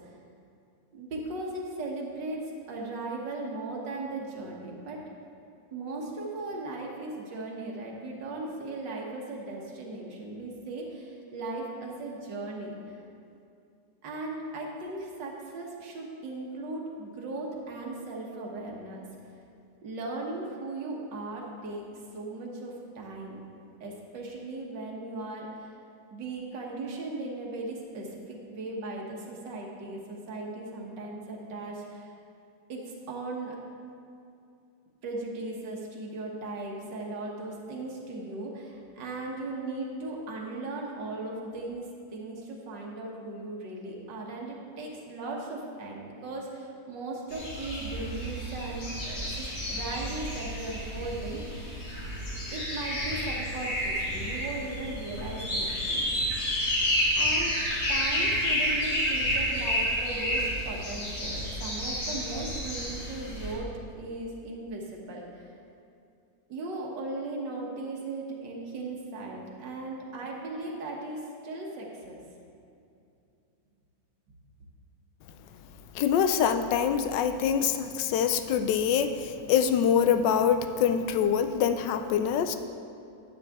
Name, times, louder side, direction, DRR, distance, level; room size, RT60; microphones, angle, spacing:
voice 1, 0.9-5.0 5.7-13.0 14.0-19.0 19.8-21.9 22.1-23.4 23.8-25.7 26.1-32.1 32.7-33.6 35.0-51.6 52.5-56.6 57.1-57.5 57.9-65.2 66.5-72.3, right 2 dB, 80° right, -1 dB, 1.8 m, -37 dB
sound 1, 47.3-63.5, equal, 40° left, 1.9 m, -30 dB
voice 2, 75.9-82.6, left 8 dB, 85° left, 9 dB, 1.3 m, -25 dB
11.0 x 7.6 x 3.5 m, 2.5 s
omnidirectional pair, 1.9 m